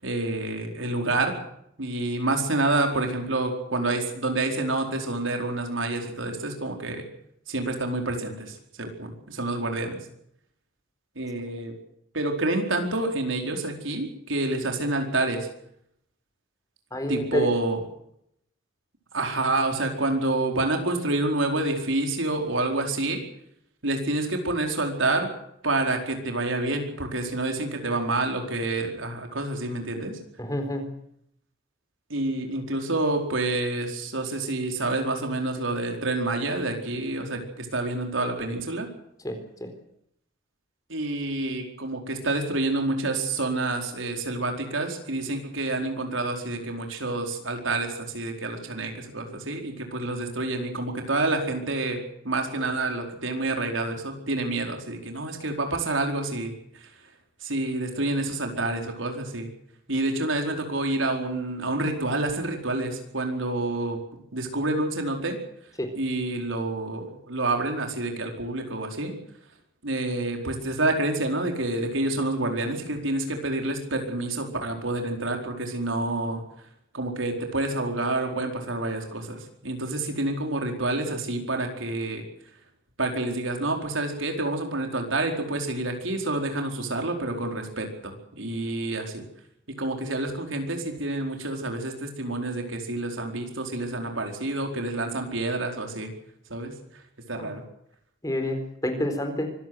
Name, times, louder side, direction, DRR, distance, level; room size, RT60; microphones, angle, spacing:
voice 1, 0.0-1.4 1.8-7.1 7.5-10.0 11.2-11.7 12.1-15.5 17.1-17.8 19.1-23.2 23.8-25.3 25.6-30.1 32.1-38.9 40.9-52.0 52.2-56.9 57.4-59.5 59.9-65.4 65.9-69.1 69.8-76.4 76.9-82.2 83.0-89.2 89.8-96.1 96.5-96.7 97.3-97.6, right 2 dB, 90° right, 3 dB, 4.6 m, -28 dB
voice 2, 16.9-17.5 30.4-30.9 39.2-39.7 65.8-65.9 97.3-97.6 98.2-99.5, left 1 dB, 20° left, 7 dB, 3.9 m, -29 dB
25.0 x 15.5 x 8.1 m, 0.74 s
head